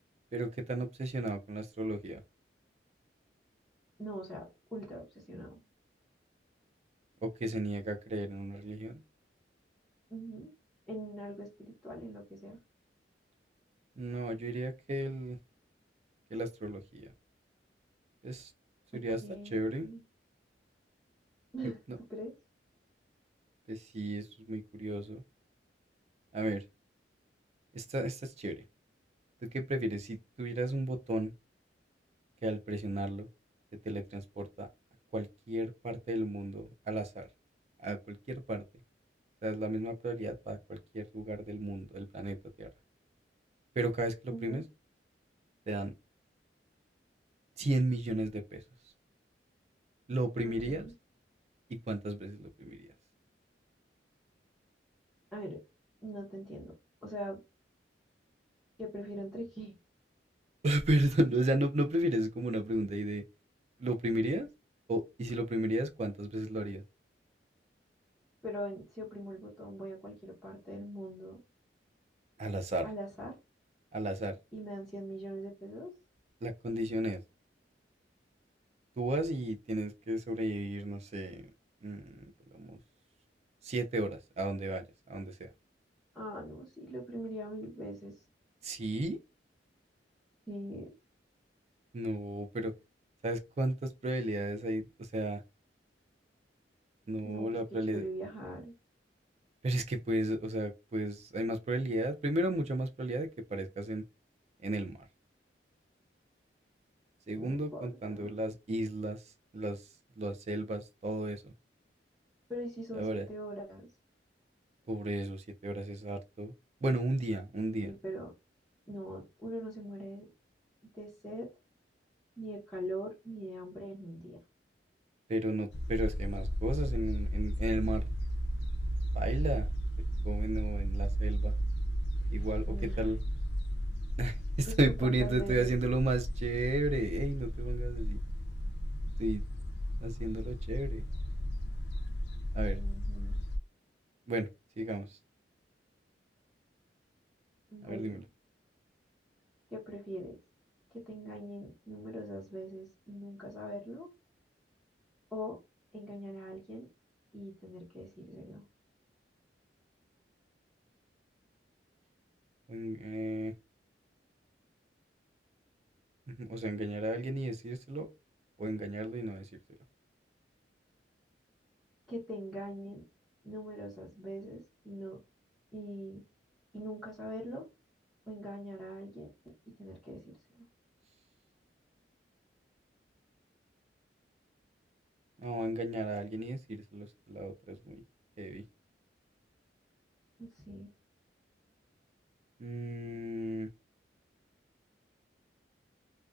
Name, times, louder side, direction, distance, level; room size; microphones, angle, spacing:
voice 1, 0.3-2.2 7.2-9.0 14.0-15.4 16.3-17.1 18.2-18.5 18.9-19.2 19.5-19.9 21.9-22.0 23.7-25.2 26.3-26.6 27.7-28.6 29.4-31.3 32.4-33.3 33.8-34.7 35.1-37.3 37.8-38.6 39.4-42.7 43.8-44.6 45.7-45.9 47.6-48.6 50.1-50.9 51.7-52.9 60.6-63.2 63.8-64.5 64.9-66.8 72.4-72.9 73.9-74.4 76.4-77.2 79.0-81.5 81.8-82.8 83.6-84.8 85.1-85.5 88.6-89.2 91.9-92.7 93.2-95.4 97.1-98.1 99.6-104.0 104.6-105.0 107.3-109.2 109.5-109.8 110.2-111.5 112.9-113.3 114.9-116.5 116.8-117.9 125.3-128.1 129.1-129.7 130.2-131.5 132.3-133.2 134.2-138.2 139.2-139.4 140.0-141.0 142.5-142.8 144.3-144.5 144.8-145.2 147.8-148.2 162.7-163.5 166.3-168.1 168.6-169.5 185.4-188.0 188.4-188.6 192.6-193.7, right 1 dB, 40° right, 0.4 m, -34 dB
voice 2, 4.0-5.6 10.1-10.5 10.9-12.6 18.9-20.0 21.5-21.7 22.1-22.3 44.3-44.6 50.4-50.9 55.3-55.6 56.0-56.7 57.0-57.4 58.8-59.7 68.4-71.4 72.8-73.4 74.5-75.9 86.1-88.1 90.5-90.9 97.2-97.5 97.9-98.7 107.4-108.3 112.5-113.9 117.8-118.3 118.9-120.3 120.9-121.5 122.4-124.4 132.7-133.2 134.7-134.8 135.0-135.7 142.7-143.4 147.7-148.3 149.7-150.3 150.9-154.1 155.3-155.6 155.9-156.9 157.3-158.6 172.1-173.0 173.4-175.2 175.7-176.2 176.7-177.6 178.3-179.3 179.8-180.2 180.5-180.6 190.4-190.9, equal, ahead, 0.9 m, -42 dB
sound 1, 125.7-143.6, equal, 65° left, 0.4 m, -34 dB
2.3 x 2.2 x 2.4 m
head